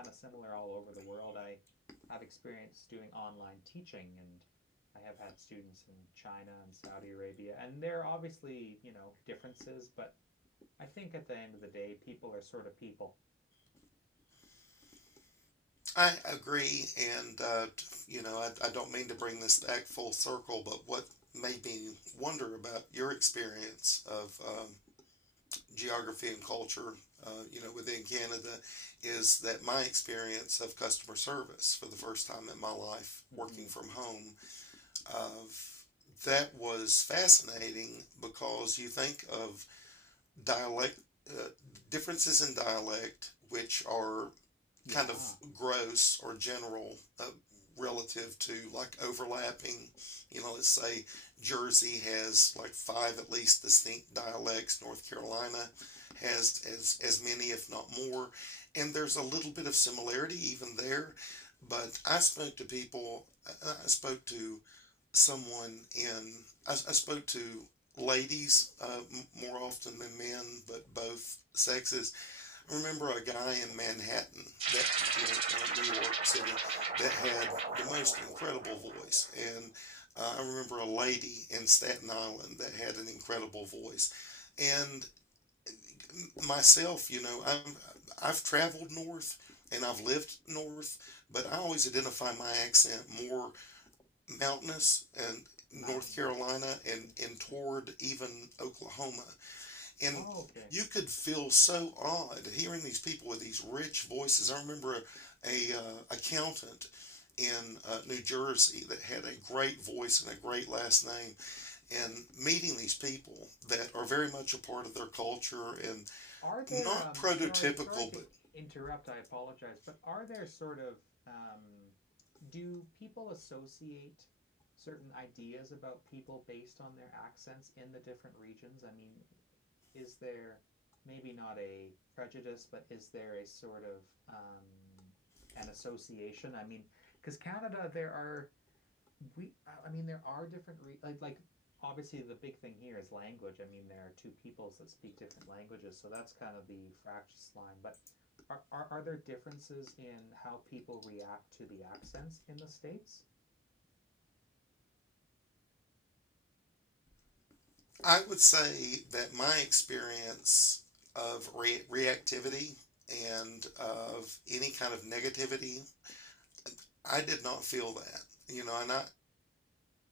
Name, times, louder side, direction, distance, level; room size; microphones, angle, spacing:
voice 1, 0.0-1.6 2.1-4.4 4.9-10.1 10.8-13.1 33.3-33.7 44.8-45.3 95.7-96.3 97.0-97.1 97.5-97.6 100.1-100.7 116.4-118.3 118.5-121.0 121.3-121.9 122.4-124.1 124.8-129.3 129.9-130.6 131.0-135.1 135.5-138.5 139.2-141.4 141.8-148.0 148.5-153.2, left 1 dB, 60° left, 0.8 m, -47 dB
voice 2, 15.8-21.1 21.3-24.8 25.5-35.8 36.2-40.9 41.3-44.3 44.9-47.4 47.8-67.7 68.0-85.1 85.7-93.9 94.3-95.4 95.7-100.2 100.7-116.4 116.7-118.2 157.9-160.8 161.1-166.4 166.7-166.8 167.0-169.1, left 2 dB, 15° left, 0.7 m, -35 dB
sound 1, 74.6-79.3, right 5 dB, 30° right, 0.7 m, -35 dB
3.9 x 3.4 x 2.4 m
head